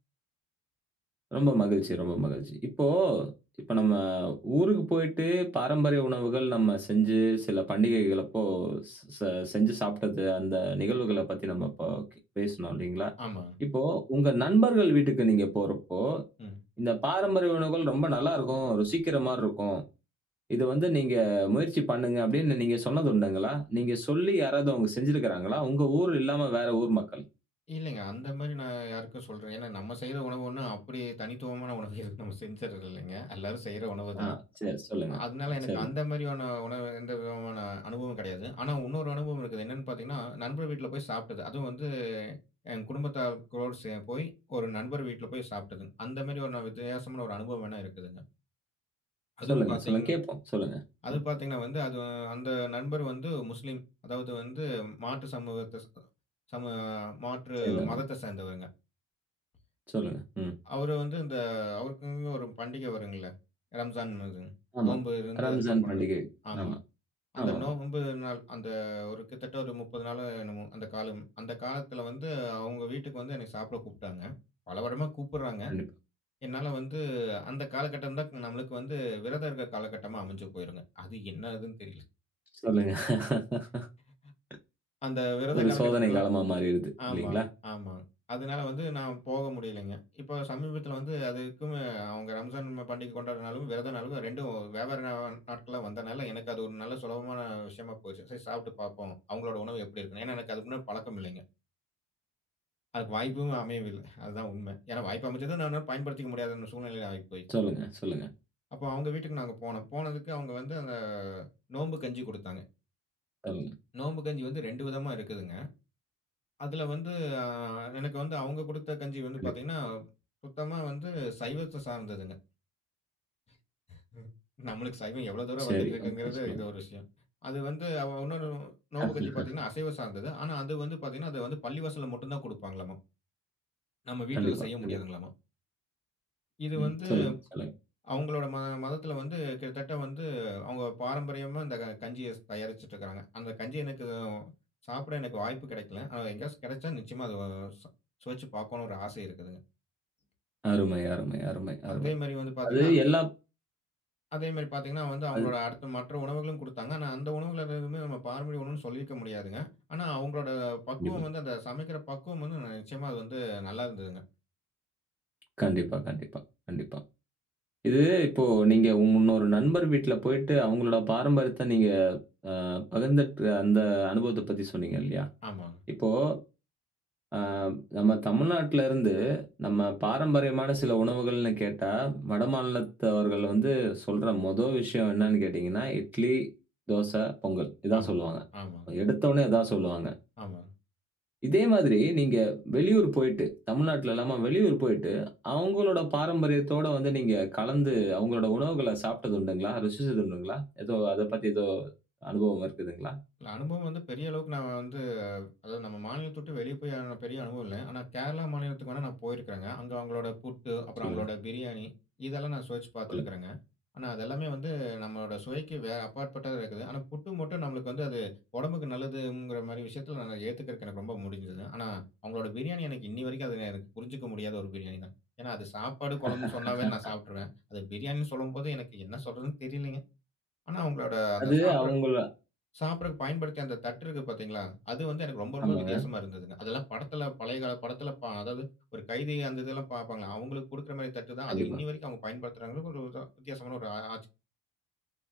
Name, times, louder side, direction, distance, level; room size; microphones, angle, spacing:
voice 1, 1.3-3.3 3.7-12.1 12.4-13.1 13.6-16.3 16.8-19.8 20.5-27.2 34.2-35.2 35.7-35.9 49.5-50.8 57.6-58.0 59.9-60.6 64.7-65.0 65.4-66.3 66.5-66.8 67.4-67.6 75.7-75.8 82.6-83.9 85.5-87.5 107.5-108.3 113.4-113.7 119.4-119.5 125.6-126.1 126.5-126.6 129.0-129.4 134.3-135.0 136.8-137.7 150.6-152.1 152.6-153.3 155.3-155.5 161.0-161.1 165.6-166.2 166.7-167.0 167.8-175.3 175.9-176.4 177.3-186.5 186.9-188.4 188.9-190.1 191.4-201.9 202.2-203.2 211.0-211.3 213.1-213.3 226.2-226.5 226.8-226.9 231.4-232.3 235.6-236.1 241.5-241.8, right 2 dB, 5° right, 0.3 m, -28 dB
voice 2, 13.2-13.6 16.4-16.5 27.7-34.4 35.1-42.4 42.6-48.2 49.4-50.1 51.0-56.0 56.5-58.7 60.7-63.3 63.7-64.5 64.8-66.1 66.4-66.8 67.3-74.3 74.7-75.7 76.4-82.0 85.0-86.2 87.0-101.4 102.9-107.4 108.7-112.6 113.9-115.7 116.6-120.1 120.4-122.4 123.9-124.3 124.6-127.0 127.4-133.0 134.1-135.3 136.6-137.4 138.0-144.5 144.9-147.9 148.3-149.6 151.9-153.0 154.3-164.2 175.4-175.8 187.9-188.2 188.5-188.9 190.4-190.7 203.4-211.9 212.2-213.6 213.9-225.1 225.4-230.0 230.7-231.9 232.7-238.7 238.9-244.3, left 2 dB, 20° left, 0.7 m, -36 dB
3.3 x 2.1 x 2.3 m
cardioid pair, 120°, 32 cm